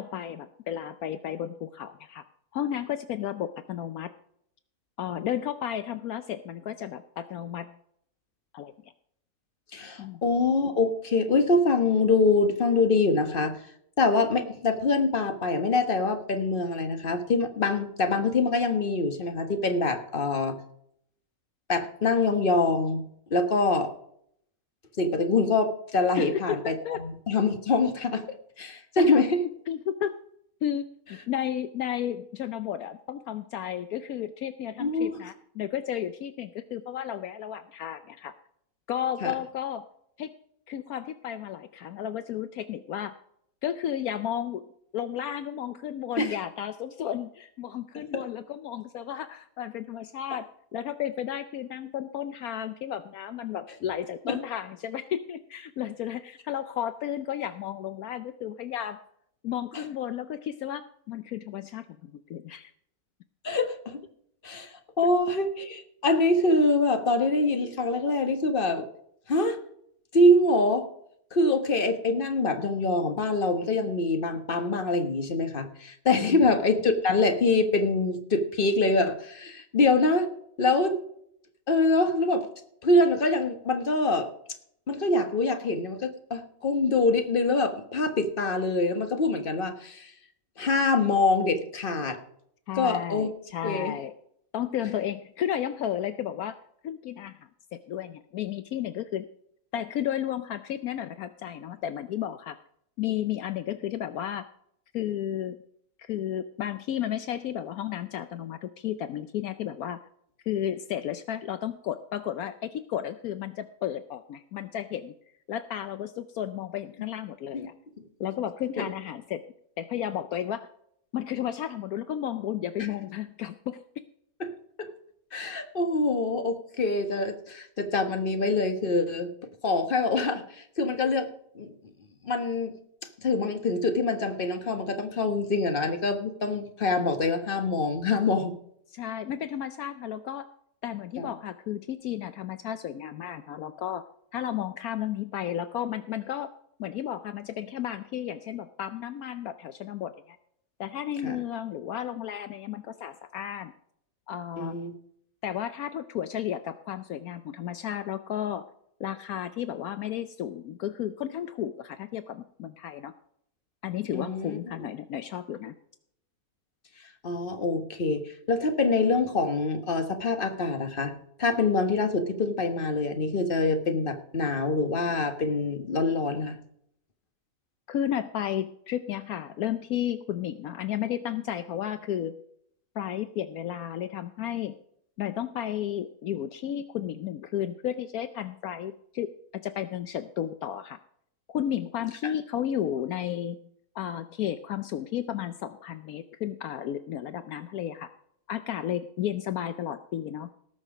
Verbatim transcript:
ไปแบบเวลาไปไปบนภูเขาเนี่ยค่ะห้องน้ำก็จะเป็นระบบอัตโนมัติเอ่อเดินเข้าไปทำธุระเสร็จมันก็จะแบบอัตโนมัติอะไรอย่างเงี้ยอืมอ๋อโอเคอุ๊ยก็ฟังดูฟังดูดีอยู่นะคะ แต่ว่าไม่แต่เพื่อนปาไปอะไม่แน่ใจว่าเป็นเมืองอะไรนะคะ ที่มบางแต่บางพื้นที่มันก็ยังมีอยู่ใช่ไหมคะที่เป็นแบบเอ่อแบบนั่งยองๆแล้วก็สิ่งปฏิกูลก็จะไหลผ่านไปตามตามช่องทางใช่ไหมคือในในชนบทอ่ะต้องทำใจก็คือทริปเนี้ยอ๋ทั้งทริปนะอเดี๋ยวก็เจออยู่ที่หนึ่งก็คือเพราะว่าเราแวะระหว่างทางเนี่ยค่ะก็ก็ค่ะก็ให้คือความที่ไปมาหลายครั้งเราก็จะรู้เทคนิคว่าก็คืออย่ามองลงล่างก็มองขึ้นบนอย่าตาซุกซนมองขึ้นบนแล้วก็มองซะว่ามันเป็นธรรมชาติแล้วถ้าเป็นไปได้คือนั่งต้นต้นทางที่แบบน้ำมันแบบไหลจากต้นทางใช่ไหมเราจะได้ถ้าเราคอตื้นก็อยากมองลงล่างก็คือพยายาม มองขึ้นบนแล้วก็คิดซะว่ามันคือธรรมชาติของมนุษย์เลยนะโอ๊ยอันนี้คือแบบตอนที่ได้ยินครั้งแรกๆนี่คือแบบฮะจริงเหรอคือโอเคไอ้ไอ้นั่งแบบยองๆอะบ้านเรามันก็ยังมีบางปั๊มบางอะไรอย่างงี้ใช่ไหมคะแต่ที่แบบไอ้จุดนั้นแหละที่เป็นจุดพีกเลยแบบเดี๋ยวนะแล้วเออเนาะแล้วแบบเพื่อนมันก็ยังมันก็มันก็อยากรู้อยากเห็นเนี่ยมันก็อะก้มดูนิดหนึ่งแล้วแบบภาพติดตาเลยแล้วมันก็พูดเหมือนกันว่าห้ามมองเด็ดขาดใช่ก็โอเค ใช่ต้องเตือนตัวเองคือหน่อยยังเผลอเลยคือบอกว่าเพิ่งกินอาหารเสร็จด้วยเนี่ยมีมีที่หนึ่งก็คือแต่คือโดยรวมค่ะทริปเนี้ยหน่อยประทับใจเนาะแต่เหมือนที่บอกค่ะมีมีอันหนึ่งก็คือที่แบบว่าคือคือบางที่มันไม่ใช่ที่แบบว่าห้องน้ำจะอัตโนมัติทุกที่แต่มีที่เนี้ยที่แบบว่า คือเสร็จแล้วใช่ไหมเราต้องกดปรากฏว่าไอ้ที่กดก็คือมันจะเปิดออกไงมันจะเห็นแล้วตาเราก็ซุกซนมองไปเห็นข้างล่างหมดเลยอ่ะแล้วก็แบบเพิ่งทานอาหารเสร็จ แต่พยายามบอกตัวเองว่า มันคือธรรมชาติของมนุษย์แล้วก็มองบนอย่าไปมองทางกลับ โอ้โฮโอเคจะจะจำอันนี้ไว้เลยคือขอแค่แบบว่าคือมันก็เลือกอมันถึงบางถึงจุดที่มันจำเป็นต้องเข้ามันก็ต้องเข้าจริงๆอะนะอันนี้ก็ต้องพยายามบอกตัวเองว่าห้ามมองห้ามมองใช่มันเป็นธรรมชาติค่ะแล้วก็แต่เหมือนที่บอกค่ะค่ะคือที่จีนน่ะธรรมชาติสวยงามมากเนาะแล้วก็ถ้าเรามองข้ามเรื่องนี้ไปแล้วก็มันมันก็เหมือนที่บอกค่ะมันจะเป็นแค่บางที่อย่างเช่นแบบปั๊มน้ำมันแบบแถวชนบทอย่างเงี้ยแต่ถ้าในเมือค่ะงหรือว่าโรงแรมอะไรเงี้ยมันก็สะอาดสะอ้านเอ่อือมแต่ว่าถ้าถัวเฉลี่ยกับความสวยงามของธรรมชาติแล้วก็ราคาที่แบบว่าไม่ได้สูงก็คือค่อนข้างถูกอะค่ะถ้าเทียบกับเมืองไทยเนาะอันนี้ถือือว่าคุ้มค่ะหน่อยม หน่อยชอบอยู่นะอ๋อโอเคแล้วถ้าเป็นในเรื่องของเอ่อสภาพอากาศอะคะถ้าเป็นเมืองที่ล่าสุดที่เพิ่งไปมาเลยอันนี้คือจะเป็นแบบหนาวหรือว่าเป็นร้อนๆคะคือหน่อยไปทริปเนี้ยค่ะเริ่มที่คุณหมิงเนาะอันเนี้ยไม่ได้ตั้งใจเพราะว่าคือไฟลท์เปลี่ยนเวลาเลยทำให้หน่อยต้องไปอยู่ที่คุณหมิงหนึ่งคืนเพื่อที่จะได้ทันไฟลท์ที่จะไปเมืองเฉิงตูต่อค่ะคุณหมิงความที่ค่ะเขาอยู่ในเอ่อเขตความสูงที่ประมาณสองพันเมตรขึ้นอ่าเหนือระดับน้ำทะเลค่ะอากาศเลยเย็นสบายตลอดปีเนาะ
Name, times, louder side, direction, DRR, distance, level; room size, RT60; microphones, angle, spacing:
voice 1, 0.0-2.2 2.5-4.1 5.0-7.7 8.5-8.7 10.0-10.2 26.2-26.6 26.8-27.0 29.0-29.3 29.7-30.1 30.6-38.3 38.9-39.8 40.2-40.3 40.7-43.2 43.6-44.6 44.9-50.5 50.7-59.0 59.4-62.7 76.2-76.4 92.7-94.1 94.5-96.6 96.8-97.3 97.7-99.3 99.7-102.6 103.0-104.5 104.9-105.6 106.0-110.0 110.5-115.1 115.5-117.7 118.2-119.4 119.8-120.7 121.1-124.1 138.9-140.5 140.8-144.0 144.3-146.5 146.8-150.4 150.8-153.7 154.3-154.8 155.4-158.7 159.0-163.1 163.8-165.7 177.9-182.4 183.0-184.8 185.2-191.0 191.5-193.6 193.9-198.1 198.5-200.5, left 10 dB, 75° left, 11 dB, 1.1 m, -33 dB
voice 2, 9.7-13.6 14.0-20.6 21.7-23.9 25.0-28.3 28.6-29.4 34.8-35.2 39.2-39.3 46.2-46.4 47.9-48.0 54.3-54.4 59.7-59.8 63.4-64.0 64.4-68.9 69.3-69.6 70.1-70.9 71.3-80.3 80.6-81.0 81.7-82.5 82.8-84.3 84.9-90.1 90.6-92.2 92.8-93.3 93.6-94.0 117.5-117.7 118.8-118.9 124.4-124.5 124.8-124.9 125.3-129.3 129.6-131.3 131.5-131.7 132.2-132.7 133.2-138.5 141.2-141.3 151.2-151.4 154.6-154.9 164.1-164.6 167.2-171.1 171.4-176.5, left 3 dB, 35° left, 7 dB, 1.5 m, -25 dB
18.5 x 6.4 x 5.0 m, 0.69 s
omnidirectional pair, 1.6 m